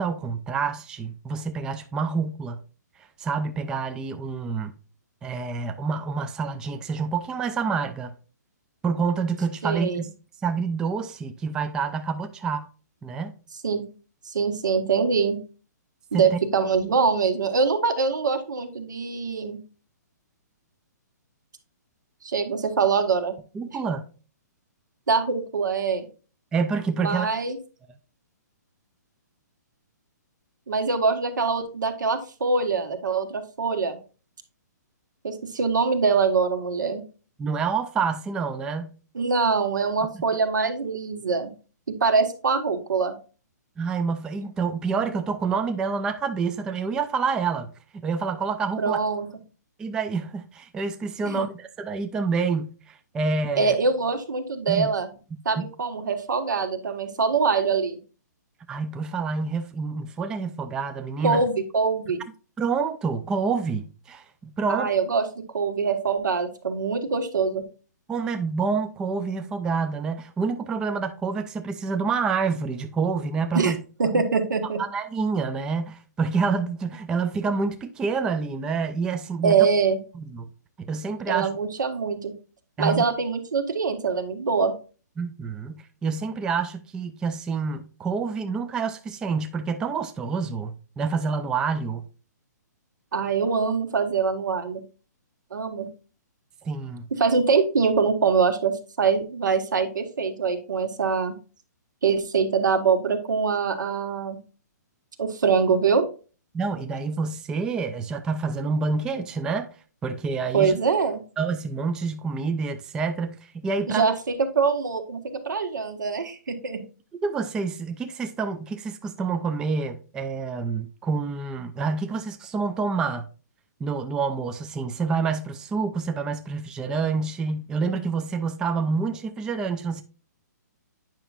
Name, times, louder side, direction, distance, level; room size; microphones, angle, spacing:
voice 1, 0.0-2.6 3.2-4.7 5.2-8.1 8.8-10.1 10.4-12.7 13.0-13.3 16.1-16.4 23.5-24.1 26.5-27.3 37.4-38.9 40.1-40.2 43.8-49.0 49.8-53.8 54.7-54.9 55.6-55.7 58.7-61.4 62.6-64.9 68.1-73.8 74.1-74.2 74.8-79.7 80.1-80.5 80.8-81.5 82.8-83.0 85.2-92.0 96.6-97.1 106.5-109.7 110.0-110.8 111.4-114.1 117.2-123.2 123.8-130.0, right 5 dB, 10° right, 0.3 m, -28 dB
voice 2, 9.6-10.0 13.6-13.8 14.2-15.4 16.1-19.6 22.2-23.4 25.1-26.0 26.9-27.6 30.7-34.0 35.2-37.0 39.1-41.5 41.9-43.1 48.8-49.3 51.2-51.4 53.6-55.1 55.4-58.0 61.2-62.2 64.7-67.6 73.5-73.7 74.0-74.8 79.4-80.0 81.3-82.3 82.8-84.7 93.1-94.8 95.5-95.9 97.2-101.3 102.0-104.4 105.2-106.1 110.5-111.2 113.9-114.1 114.5-116.8, right 5 dB, 85° right, 1.4 m, -24 dB
8.9 x 5.7 x 2.4 m
hypercardioid pair, 155°, 10 cm